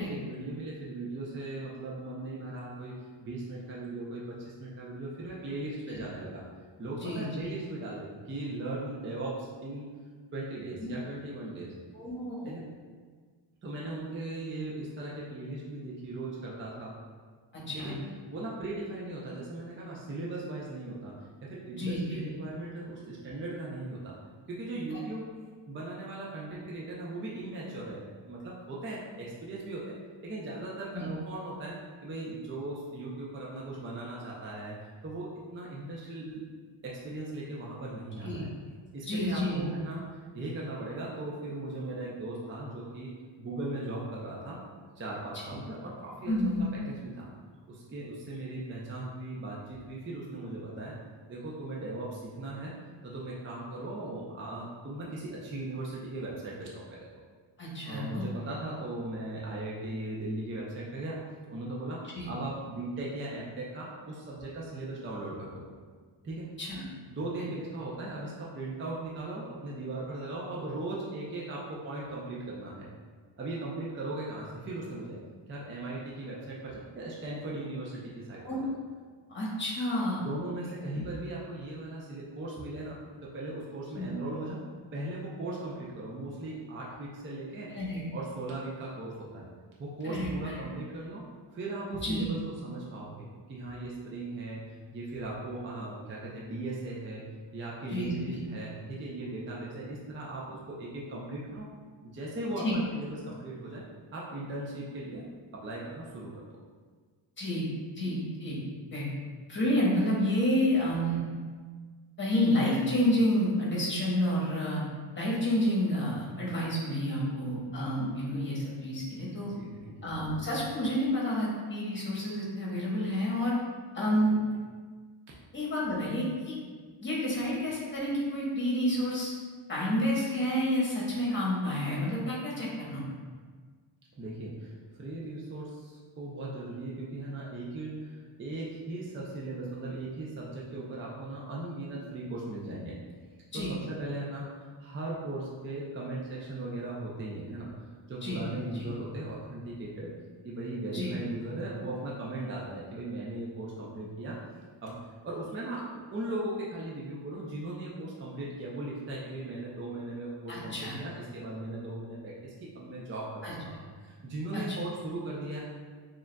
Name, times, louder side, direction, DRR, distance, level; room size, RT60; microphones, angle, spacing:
voice 1, 0.0-6.4 6.8-9.9 10.3-11.7 12.4-12.6 13.6-17.0 17.7-18.0 18.3-21.2 21.4-24.2 24.5-25.3 25.7-30.0 30.2-31.8 32.0-34.8 35.0-36.4 36.8-38.5 38.9-43.1 43.4-44.6 45.0-46.3 46.7-47.3 47.7-50.9 51.3-52.7 53.0-57.1 57.9-61.2 61.5-65.6 66.2-66.5 67.0-72.9 73.4-75.2 75.5-78.6 80.2-84.6 84.9-87.7 88.1-89.5 89.8-91.2 91.5-94.6 94.9-97.2 97.5-101.7 102.0-103.8 104.1-105.3 105.5-106.3 119.4-120.1 134.1-143.0 143.5-147.7 148.1-150.1 150.4-154.4 154.8-155.0 155.2-165.6, right 2 dB, 25° right, -5 dB, 0.5 m, -38 dB
voice 2, 11.9-12.5 17.7-17.9 21.7-22.2 30.9-31.1 38.2-38.4 39.0-39.6 45.3-45.4 46.2-46.7 57.6-58.2 62.1-62.3 66.6-66.8 67.4-67.5 78.4-78.6 79.3-80.2 83.9-84.1 87.7-88.0 90.1-90.5 92.0-92.3 97.9-98.4 102.6-102.7 107.4-107.6 108.0-108.6 108.9-109.0 109.5-111.2 112.2-114.8 115.1-119.5 120.0-123.5 123.9-124.4 125.5-126.5 127.0-129.3 129.7-133.0 143.5-143.8 148.2-148.4 148.7-148.9 150.9-151.1 160.5-160.9 163.4-163.5 164.5-164.8, equal, 25° left, -5 dB, 1.1 m, -29 dB
6.4 x 2.4 x 2.2 m, 1.5 s
wide cardioid pair, 150°, 48 cm